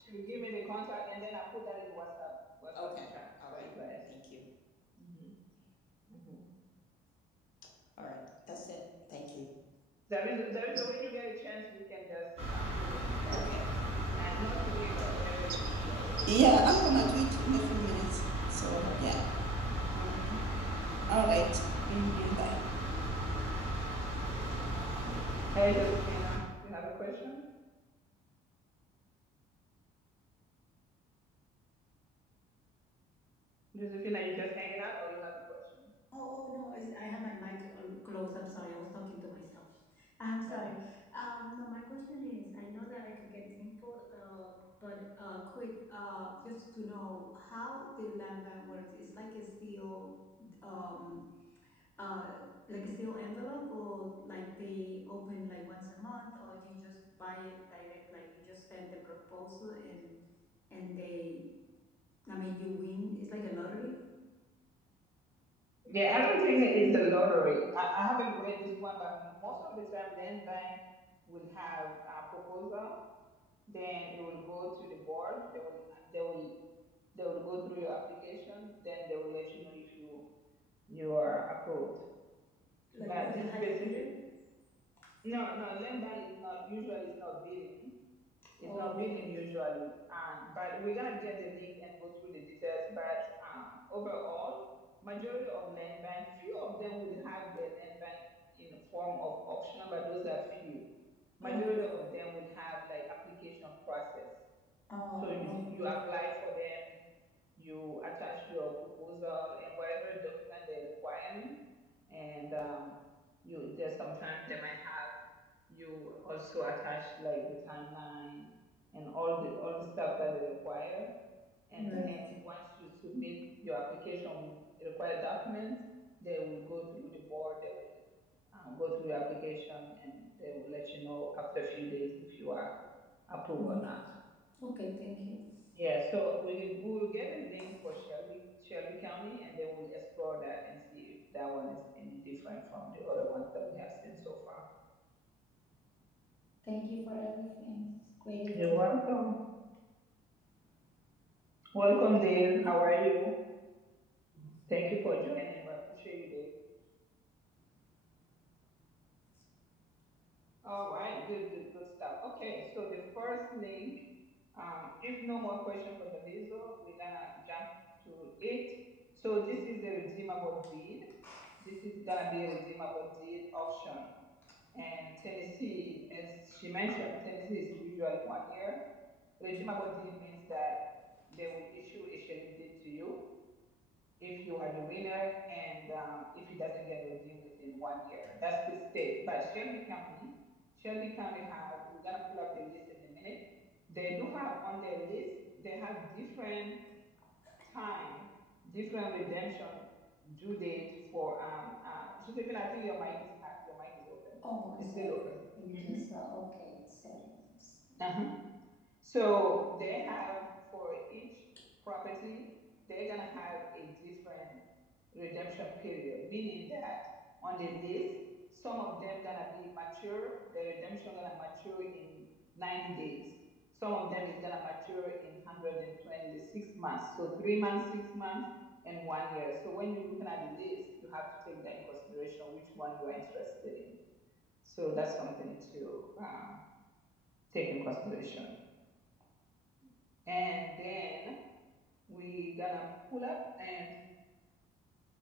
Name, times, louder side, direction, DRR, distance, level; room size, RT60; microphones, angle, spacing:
voice 1, 0.0-2.3 2.6-3.2 3.5-4.0 5.0-5.3 6.1-6.4 10.1-13.4 14.1-16.3 17.5-17.7 19.9-20.4 25.5-27.5 33.7-35.6 40.5-40.6 65.8-70.8 71.3-73.0 73.7-76.5 77.1-80.2 80.9-81.9 83.1-83.9 85.2-87.9 88.6-94.6 95.0-98.2 98.6-100.8 101.4-104.3 105.2-107.0 107.6-111.5 112.1-112.9 113.4-115.1 115.7-118.5 118.9-121.1 121.7-125.8 126.2-127.9 128.5-132.7 133.3-134.0 135.8-144.6 148.5-149.4 151.7-153.3 154.7-156.5 160.6-163.9 164.5-167.7 168.1-168.6 169.2-171.1 171.6-174.1 174.7-178.8 179.4-180.8 181.3-183.2 184.2-190.3 190.8-193.4 193.9-195.3 195.6-196.8 197.7-198.3 198.6-199.8 200.2-203.2 203.4-204.4 205.0-205.4 205.7-206.0 208.0-208.3 209.0-210.5 210.7-211.4 211.9-212.5 212.9-214.6 215.1-217.0 217.4-218.2 218.5-222.2 222.6-223.3 223.8-228.5 228.8-233.9 234.7-236.6 237.5-238.5 240.3-241.4 242.1-243.9, right 1 dB, 15° right, -2 dB, 0.4 m, -39 dB
voice 2, 2.7-3.1 3.4-3.7 4.1-4.4 8.0-8.2 8.4-8.8 9.1-9.5 13.3-13.6 18.8-19.2 20.1-20.5 20.8-21.1, left 3 dB, 55° left, 0 dB, 0.6 m, -45 dB
sound 1, 12.4-26.4, right 1 dB, 35° right, 1.1 m, -36 dB
voice 3, 16.3-18.2 18.5-19.1 21.1-21.5 21.9-22.6, right 4 dB, 70° right, 2 dB, 0.5 m, -29 dB
voice 4, 36.1-50.1 50.4-51.2 51.6-60.2 60.7-61.5 62.2-64.0 82.9-84.1 85.0-85.1 88.6-89.2 101.4-101.9 104.9-105.8 121.7-122.3 133.6-133.8 134.6-135.7 137.6-138.0 146.6-147.9 148.2-148.7 154.3-154.5 159.3-159.4 171.2-171.8 174.4-174.5 197.4-197.5 204.4-205.2 205.6-208.0, left 1 dB, 15° left, -5 dB, 0.9 m, -44 dB
3.3 x 2.3 x 2.5 m, 1.2 s
cardioid pair, 110°, 17 cm